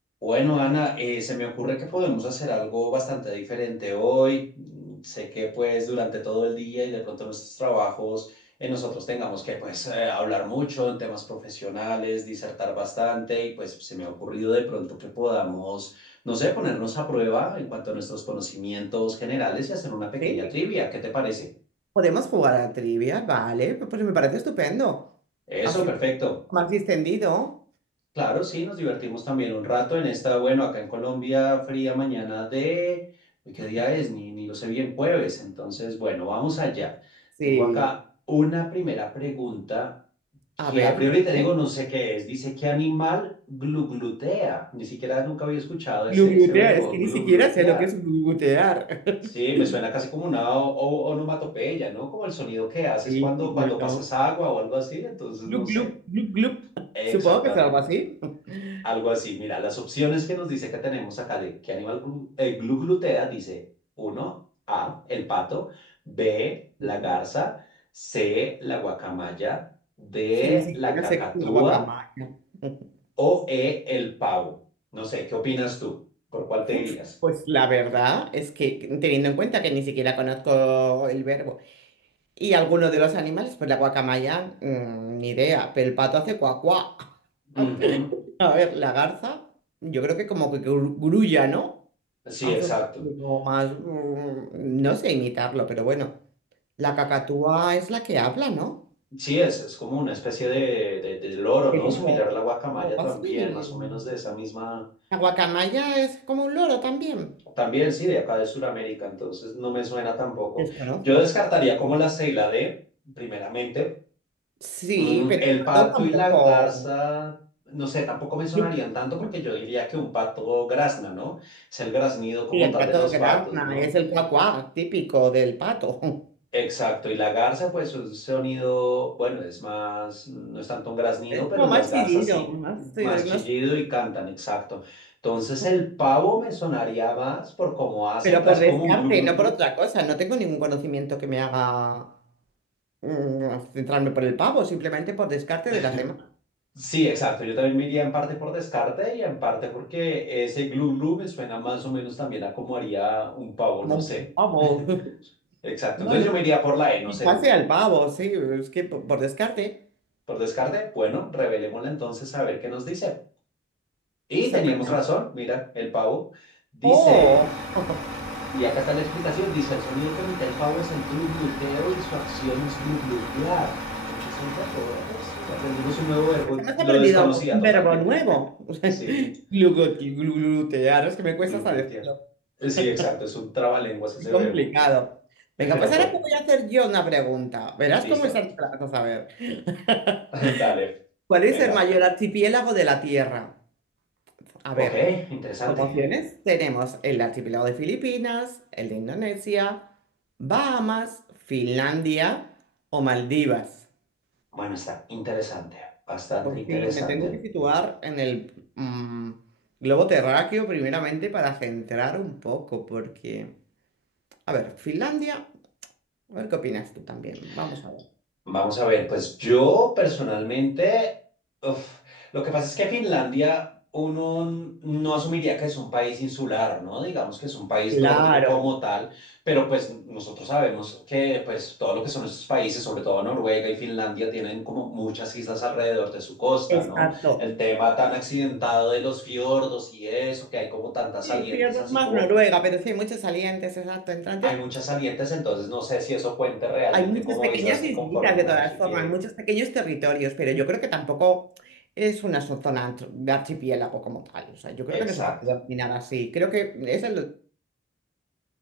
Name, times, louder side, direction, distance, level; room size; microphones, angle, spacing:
voice 1, 0.2-8.2 8.6-21.5 25.5-26.3 28.2-33.0 33.5-36.9 37.4-37.9 38.3-39.9 40.6-47.8 49.3-55.9 56.9-57.1 57.5-57.7 58.8-63.6 64.0-64.3 64.7-67.5 67.9-69.6 70.0-71.8 73.2-74.5 74.9-75.9 76.3-77.1 87.5-88.0 92.3-93.0 99.2-104.8 107.6-112.7 113.2-113.9 115.0-117.3 117.7-123.8 126.5-132.0 132.3-132.4 133.0-139.5 145.7-146.0 146.8-154.2 155.6-157.4 160.3-163.1 164.3-166.2 166.8-167.4 168.5-173.8 174.1-178.0 178.8-179.2 181.5-182.0 182.6-184.6 185.6-186.1 188.0-188.3 190.3-190.9 191.5-191.8 194.7-195.9 204.5-207.3 217.4-217.8 218.5-221.1 221.6-223.7 223.9-237.1 237.4-241.6 242.0-242.3 244.4-248.6 248.8-249.1 254.9-255.3, left 1 dB, 25° left, 0.9 m, -26 dB
voice 2, 22.0-25.0 25.6-25.9 26.5-27.5 33.6-33.7 37.4-37.9 40.6-41.0 41.3-41.4 46.1-49.3 49.5-49.8 53.1-54.0 55.5-56.8 57.1-58.8 66.8-67.1 70.4-72.3 72.6-72.8 76.7-76.8 77.2-81.6 82.4-87.0 87.6-88.0 88.4-89.4 89.8-91.7 92.4-92.7 93.0-96.1 96.8-98.8 101.7-102.2 102.8-104.1 105.1-107.3 110.6-111.0 111.8-111.9 114.6-115.4 115.7-116.8 118.5-118.7 119.2-119.3 122.5-126.2 131.3-133.4 138.2-142.1 143.0-146.1 153.8-155.1 156.0-156.3 157.2-159.8 164.5-164.6 166.8-167.5 167.8-168.0 176.6-182.1 182.8-182.9 184.2-185.1 185.6-190.7 191.3-193.5 194.6-194.9 195.7-199.8 200.4-201.1 201.5-202.5 202.9-203.7 206.4-208.5 208.8-209.3 209.8-213.5 214.5-215.4 216.3-218.0 227.9-228.7 236.7-237.4 241.2-244.5 246.9-251.4 252.0-257.2, right 5 dB, 60° right, 0.3 m, -23 dB
Truck, 167.1-176.4, equal, 35° right, 1.1 m, -33 dB
3.8 x 2.0 x 2.5 m
head